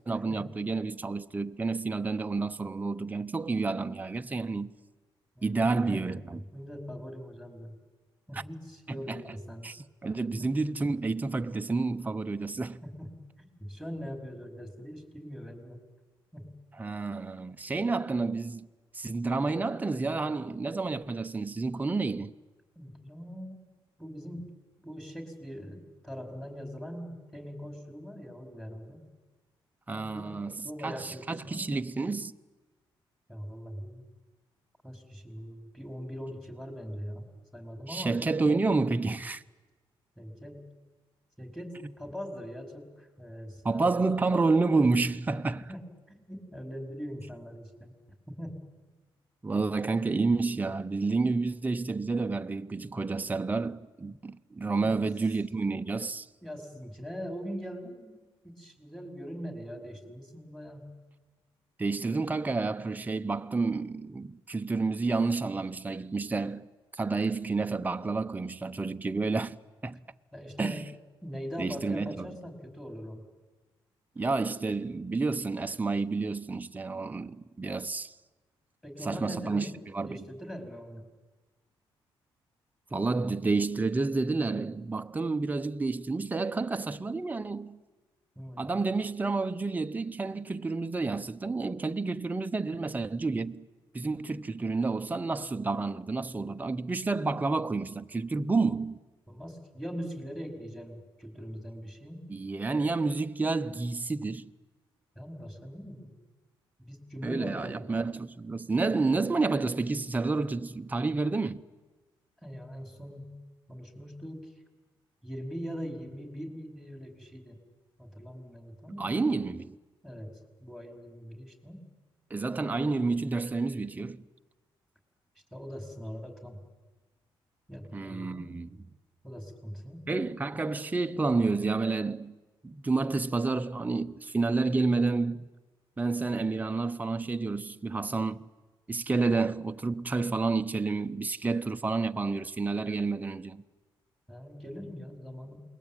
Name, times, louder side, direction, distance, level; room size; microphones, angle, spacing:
voice 1, 0.1-4.7 5.4-6.4 8.9-9.3 9.6-12.8 16.8-18.7 18.9-22.4 29.9-32.3 37.9-39.4 43.6-45.6 49.4-56.3 61.8-66.7 66.9-69.6 69.8-70.0 70.6-70.9 71.6-72.3 74.2-78.1 79.0-80.2 82.9-87.8 88.6-93.7 93.9-99.0 102.3-104.5 107.2-111.6 119.0-119.7 122.3-124.2 127.9-128.7 130.1-132.4 132.6-135.5 136.0-138.5 138.9-143.6, right 3 dB, 20° right, 0.8 m, -30 dB
voice 2, 5.4-6.0 6.5-7.7 8.3-9.7 10.3-10.5 12.8-15.8 16.3-16.5 22.7-23.6 24.0-24.5 24.8-29.0 29.9-30.4 30.6-31.7 33.3-34.0 34.8-38.2 40.2-40.7 41.4-44.3 45.7-45.8 46.1-48.0 48.3-48.6 54.8-55.1 56.4-58.2 58.4-61.0 70.3-70.8 71.2-73.2 78.8-79.8 80.0-81.1 88.3-88.6 99.3-102.2 105.1-106.1 106.8-107.8 108.9-109.0 112.4-113.4 113.7-114.5 115.2-117.6 118.0-119.2 120.0-120.3 120.6-121.8 125.5-126.6 127.7-128.5 129.2-130.1 144.3-145.6, equal, 5° left, 5.1 m, -42 dB
28.5 x 21.5 x 9.1 m
cardioid pair, 105°, 9 cm